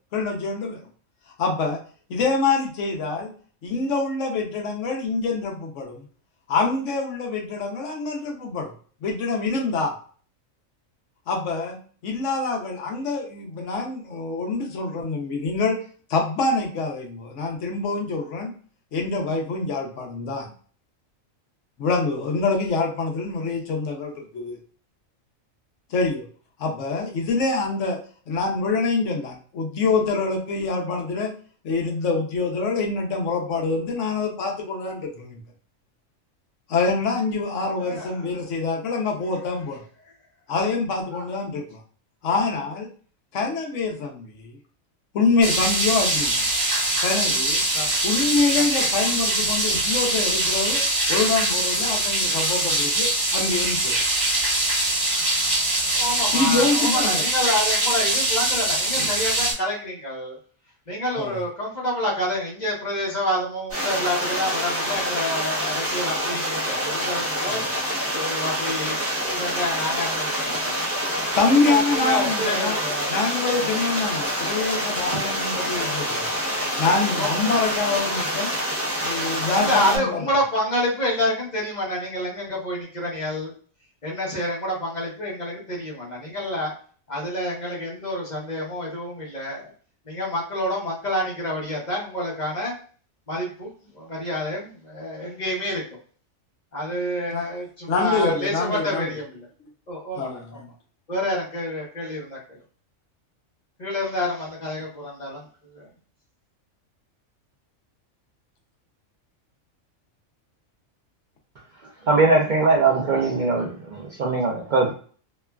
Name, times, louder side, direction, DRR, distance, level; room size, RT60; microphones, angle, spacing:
voice 1, 0.1-0.8 1.4-1.8 2.1-3.3 3.6-6.1 6.5-8.7 9.0-9.9 11.3-15.8 16.1-18.5 18.9-20.5 21.8-24.6 25.9-26.2 26.6-28.0 28.3-31.3 31.6-35.4 36.7-39.8 40.5-41.8 42.2-42.9 43.3-44.6 45.1-46.5 47.0-47.6 48.0-54.0 56.3-57.2 61.2-61.4 67.5-67.6 71.3-72.8 73.1-76.3 76.8-78.5 79.0-80.2 97.3-97.5 97.9-99.1 100.2-100.7, left 3 dB, 70° left, 0 dB, 1.0 m, -25 dB
voice 2, 37.8-38.1 41.1-41.3 47.7-48.0 48.6-48.7 55.8-60.4 60.9-67.6 68.1-70.9 71.5-73.2 74.2-74.3 75.7-76.8 77.1-77.4 79.6-83.5 84.0-86.7 87.1-89.7 90.1-92.7 93.3-95.8 96.7-99.5 99.9-100.6 101.1-102.4 103.8-105.4 105.7-105.9, left 1 dB, 35° left, -4 dB, 0.9 m, -28 dB
sound 1, 45.4-59.5, right 1 dB, 50° right, 1.2 m, -23 dB
sound 2, 63.7-80.0, equal, 15° right, 0.6 m, -27 dB
voice 3, 112.1-114.9, right 3 dB, 80° right, -1 dB, 0.4 m, -20 dB
2.9 x 2.3 x 2.2 m, 0.43 s
omnidirectional pair, 1.4 m